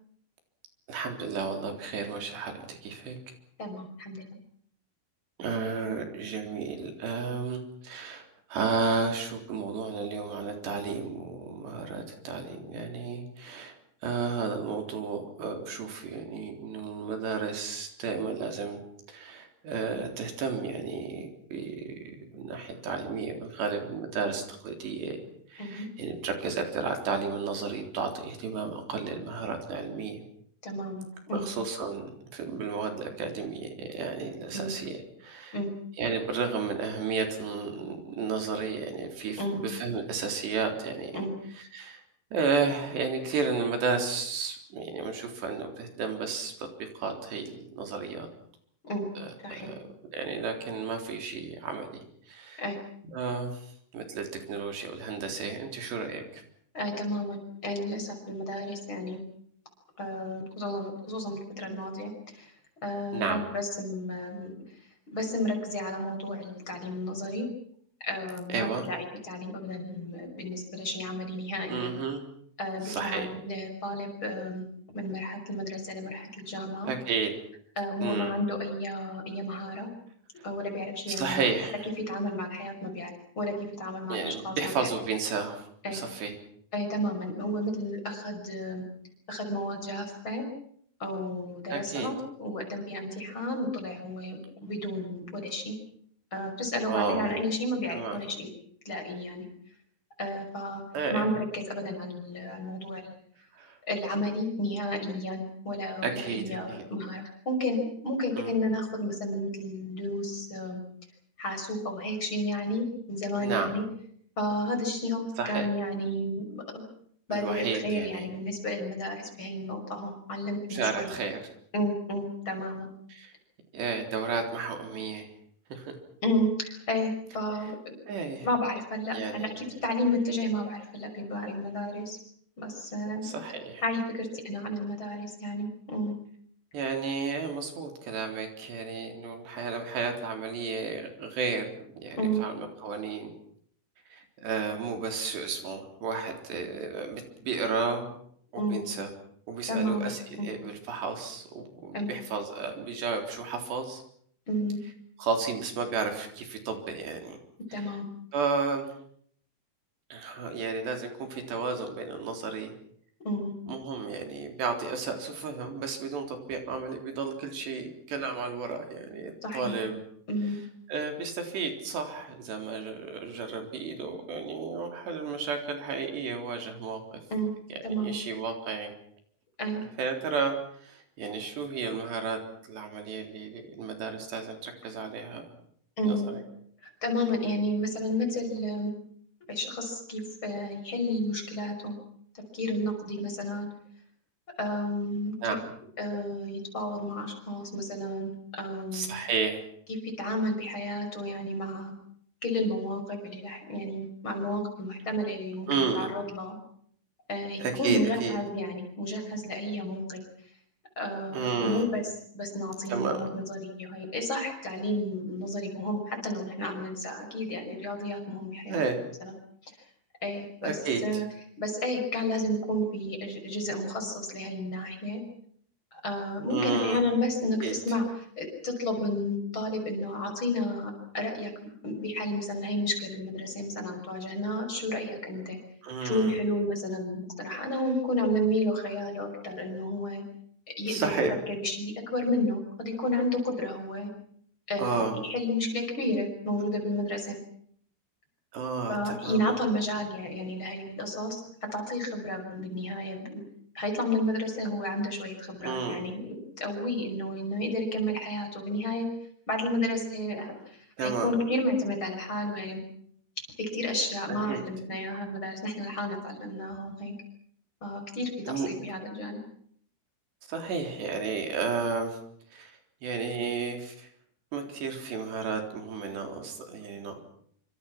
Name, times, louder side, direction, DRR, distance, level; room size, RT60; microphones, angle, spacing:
voice 1, 0.9-3.2 5.4-8.3 8.5-13.8 14.0-18.8 19.1-21.9 22.3-30.2 31.3-35.6 36.0-41.1 41.5-42.0 42.3-48.3 49.2-49.8 50.1-52.6 53.1-56.4 63.1-63.4 68.5-68.9 71.7-72.2 72.8-73.3 76.8-77.3 78.0-78.3 81.1-81.9 84.1-86.3 91.7-92.1 96.9-97.3 97.9-98.2 100.9-101.3 103.5-103.8 106.0-106.8 108.4-108.6 113.4-113.7 115.4-115.7 117.3-118.3 120.7-121.4 123.1-123.3 123.7-125.3 125.7-125.9 128.1-128.5 129.1-129.6 133.2-133.8 136.7-143.3 144.1-148.1 148.5-149.1 149.5-154.0 155.2-157.4 157.7-158.0 158.3-158.9 160.1-162.7 163.7-170.0 170.9-177.2 177.8-178.9 180.0-185.5 186.0-186.4 195.4-195.7 198.9-199.6 205.7-206.1 207.6-208.4 211.3-211.9 212.9-213.3 218.6-219.0 220.6-221.2 226.5-227.0 227.6-227.8 235.8-236.4 240.9-241.4 244.8-245.2 248.5-249.5 255.6-256.0 261.0-261.3 264.5-264.6 268.5-268.7 270.5-272.2 272.5-274.1 274.5-277.2, right 5 dB, 85° right, 5 dB, 6.0 m, -32 dB
voice 2, 3.6-4.3 25.6-25.9 30.6-31.4 34.5-34.7 35.5-35.7 39.4-39.6 41.1-41.3 48.8-49.0 49.4-49.7 52.6-52.8 56.7-59.2 60.0-62.5 62.8-64.5 65.1-67.5 68.0-71.9 72.6-74.6 74.9-76.9 77.8-79.9 80.4-81.4 82.1-84.9 85.8-86.0 86.7-88.8 89.3-90.5 91.0-95.7 96.3-98.5 98.8-99.4 100.2-100.8 101.1-103.2 103.9-110.8 111.4-113.8 114.4-116.8 117.3-121.1 121.7-122.9 126.2-127.8 128.4-132.2 132.6-133.3 133.8-136.1 142.2-142.4 148.6-148.8 149.7-150.1 150.4-150.5 151.9-152.1 154.5-154.8 157.7-158.1 163.2-163.5 169.4-169.8 170.3-170.6 177.3-177.5 177.8-178.2 179.6-179.8 186.0-186.3 187.0-188.9 189.5-191.9 192.5-193.7 194.6-195.6 196.0-199.1 200.2-201.9 202.4-206.5 207.3-210.2 211.0-212.0 212.3-218.8 219.2-219.3 220.2-221.3 221.6-225.2 225.9-228.0 228.4-235.6 236.0-240.2 240.8-241.1 241.5-244.1 244.7-247.4 248.9-251.4 251.7-253.4 253.7-259.1 259.5-262.8 263.6-267.1 267.8-269.4, left 1 dB, 30° left, 4 dB, 6.3 m, -32 dB
28.0 x 25.5 x 6.0 m, 0.63 s
omnidirectional pair, 4.8 m